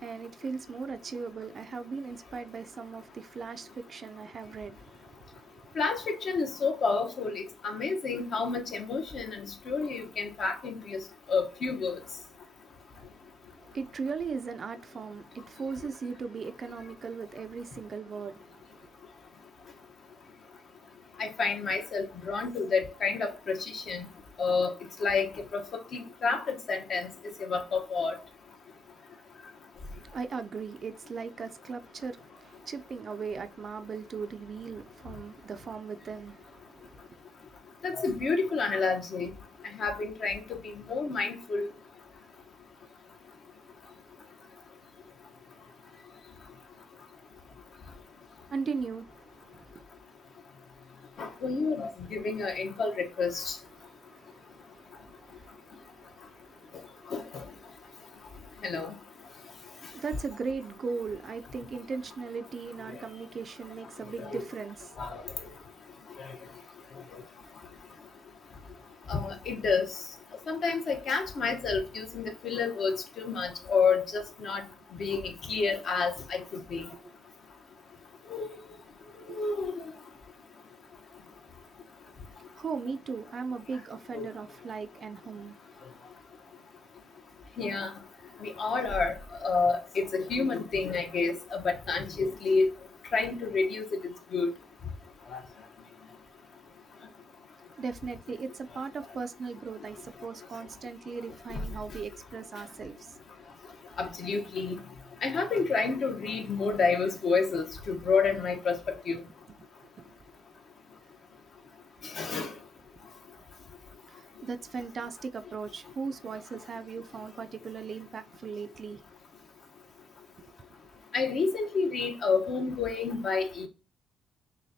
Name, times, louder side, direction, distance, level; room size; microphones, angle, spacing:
voice 1, 0.0-5.8 13.6-18.9 30.0-37.2 48.5-49.8 51.2-51.4 53.8-57.1 57.7-58.6 59.9-65.0 76.9-77.1 79.3-79.4 82.5-85.6 97.7-103.1 104.7-104.8 110.0-110.1 114.1-119.0 120.4-120.5, right 5 dB, 50° right, 0.4 m, -39 dB
voice 2, 5.8-11.0 11.3-12.0 21.2-24.1 24.4-24.7 25.0-25.6 25.9-27.1 27.4-28.1 37.8-39.3 39.8-41.7 51.2-53.5 57.1-57.2 58.6-58.9 64.2-64.4 65.0-65.2 69.1-69.9 70.5-74.6 75.0-76.9 78.3-78.5 79.2-79.7 84.1-84.2 87.6-87.9 88.4-89.1 89.4-92.7 93.1-93.8 94.3-94.5 95.3-95.4 104.0-104.8 105.2-108.8 109.1-109.2 112.1-112.5 121.1-123.7, left 4 dB, 55° left, 1.0 m, -29 dB
6.2 x 2.2 x 2.7 m
cardioid pair, 90°, 0 cm